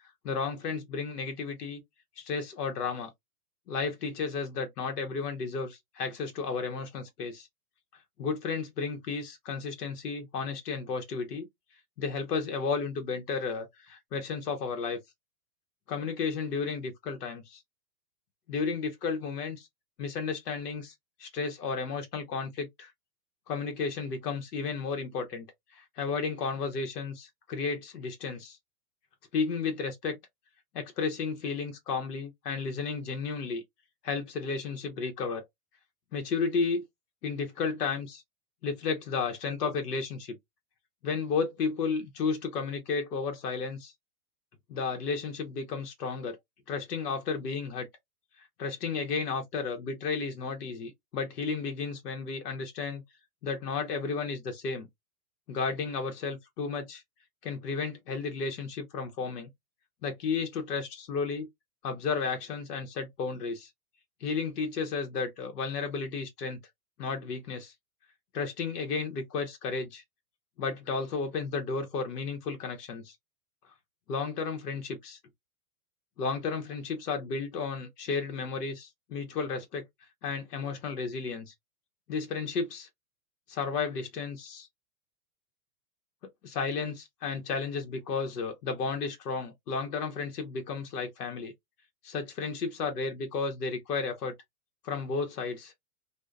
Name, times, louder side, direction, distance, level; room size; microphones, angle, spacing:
voice 1, 0.2-1.8 2.2-3.1 3.7-7.5 8.2-11.5 12.0-15.0 15.9-17.6 18.5-19.7 20.0-20.9 21.2-22.9 23.5-25.5 25.7-28.6 29.3-30.2 30.7-33.6 34.0-35.4 36.1-36.8 37.2-38.2 38.6-40.4 41.0-43.9 44.7-46.4 46.7-47.9 48.4-53.0 53.4-54.9 55.5-57.0 57.4-59.5 60.0-61.5 61.8-63.7 64.2-66.6 67.0-67.7 68.3-70.0 70.6-73.1 74.1-75.2 76.2-79.8 80.2-81.5 82.1-82.9 83.5-84.7 86.4-91.5 92.0-94.3 94.8-95.7, left 5 dB, 80° left, 1.0 m, -33 dB
2.6 x 2.2 x 2.2 m
hypercardioid pair, 140°, 46 cm